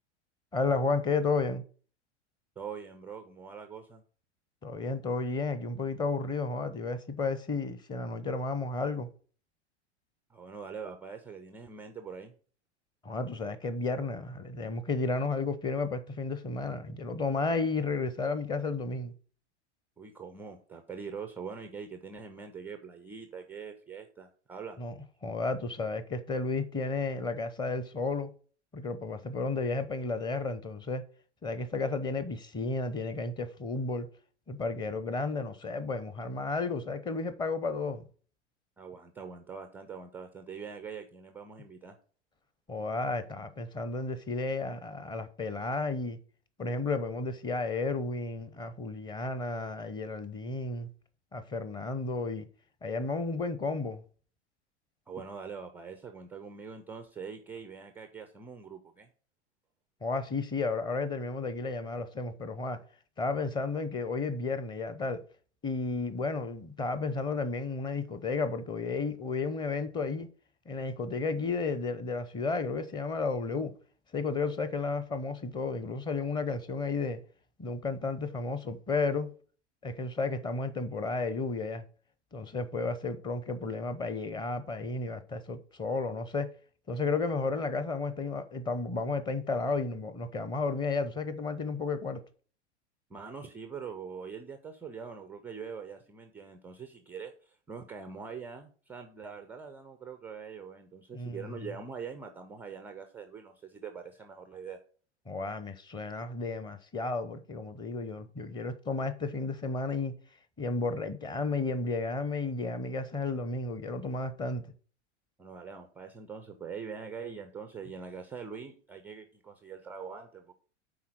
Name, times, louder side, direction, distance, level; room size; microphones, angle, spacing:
voice 1, 0.5-1.6 4.6-9.1 13.0-19.1 24.8-24.9 25.2-28.3 28.7-31.0 31.4-34.1 34.5-38.0 42.7-46.2 46.6-50.9 51.3-52.5 52.8-54.0 60.0-62.8 63.2-65.2 65.6-70.3 70.7-73.7 74.1-77.2 77.6-79.3 79.8-81.8 82.3-86.5 86.9-92.2 101.1-101.7 105.3-110.1 110.6-114.6, left 3 dB, 10° left, 0.7 m, -32 dB
voice 2, 2.6-4.0 10.3-12.3 20.0-24.8 38.8-42.0 55.1-59.1 93.1-104.8 115.4-120.5, right 6 dB, 5° right, 0.3 m, -43 dB
9.3 x 4.2 x 6.1 m
figure-of-eight pair, 95°, 35 cm